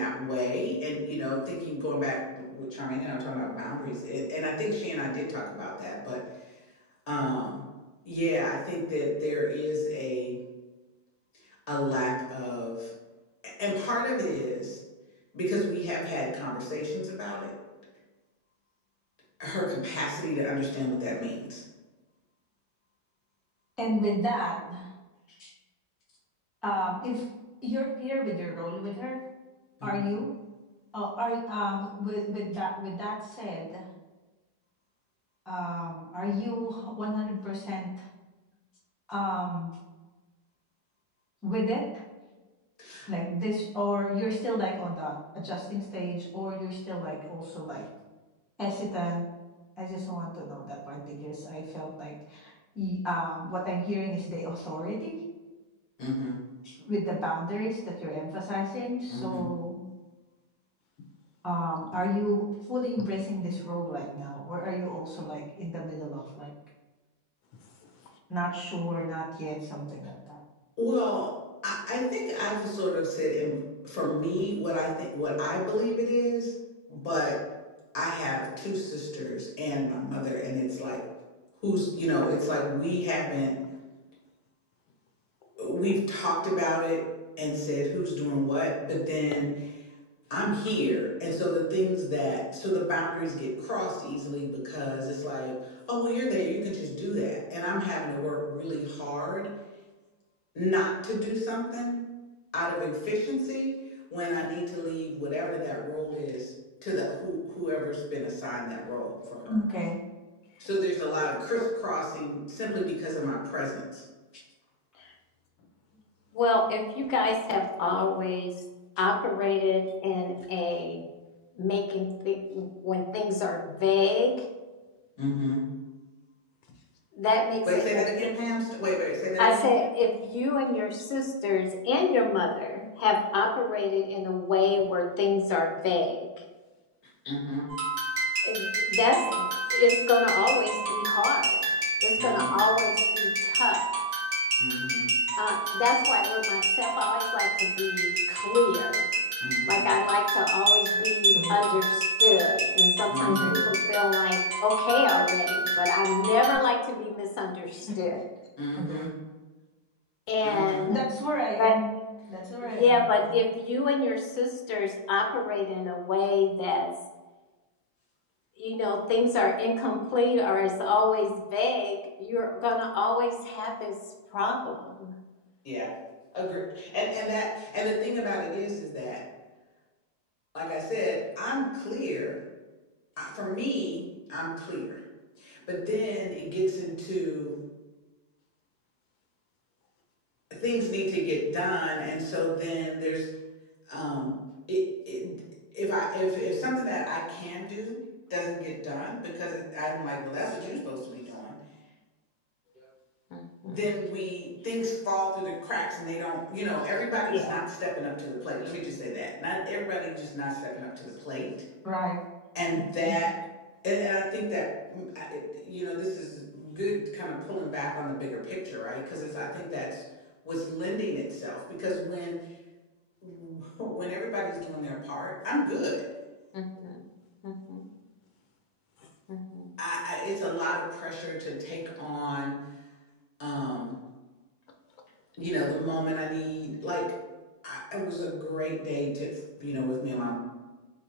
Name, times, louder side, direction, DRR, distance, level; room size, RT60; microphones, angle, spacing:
voice 1, 0.0-6.5 7.1-7.6 8.1-10.4 11.7-12.9 13.4-14.8 15.3-17.5 19.4-21.6 29.8-30.0 42.8-43.1 56.0-56.4 59.1-59.5 70.8-71.3 71.6-76.6 76.9-77.4 77.9-81.0 81.6-83.5 85.6-87.0 87.4-89.5 90.3-99.5 100.6-102.0 102.5-106.5 106.8-109.5 110.6-114.0 125.2-125.7 127.7-129.7 137.3-137.7 142.2-142.6 144.6-145.1 149.4-149.9 153.1-153.6 158.6-159.1 160.4-160.9 175.6-175.9 176.3-179.2 180.5-182.4 183.2-185.0 185.4-187.6 190.5-193.3 193.9-194.4 194.7-195.4 195.7-198.0 198.3-201.6 203.7-211.5 212.6-213.3 213.8-220.0 220.4-222.4 223.2-226.0 229.8-232.6 233.4-234.0 235.4-237.1 237.6-240.3, left 1 dB, 50° left, -4 dB, 1.8 m, -31 dB
voice 2, 23.8-24.9 25.3-25.5 26.6-27.3 27.6-29.2 29.8-30.3 30.9-33.9 35.4-38.1 39.1-39.8 41.4-42.0 42.8-47.9 48.6-49.3 49.8-55.2 56.6-59.8 61.4-66.5 68.3-70.4 109.5-110.0 119.0-119.1 151.3-151.5 153.3-153.6 157.7-157.9 158.8-159.1 160.9-161.9 162.3-163.1 202.8-202.9 211.8-212.2 213.0-213.1, equal, ahead, -7 dB, 0.5 m, -32 dB
voice 3, 116.3-118.5 119.0-121.0 121.5-124.5 127.1-128.0 129.4-136.3 138.4-141.7 142.0-143.9 145.4-149.0 149.6-158.2 160.3-161.0 161.6-161.7 162.6-166.9 168.6-174.0 174.3-175.1 203.3-203.8 207.2-207.5 212.7-212.8 226.5-227.0 227.4-227.8 229.3-229.7, left 4 dB, 80° left, 2 dB, 1.4 m, -27 dB
Music Box Playing Prelude in C, 137.7-156.6, right 2 dB, 55° right, 1.7 m, -27 dB
4.0 x 3.6 x 2.9 m, 1.2 s
omnidirectional pair, 2.1 m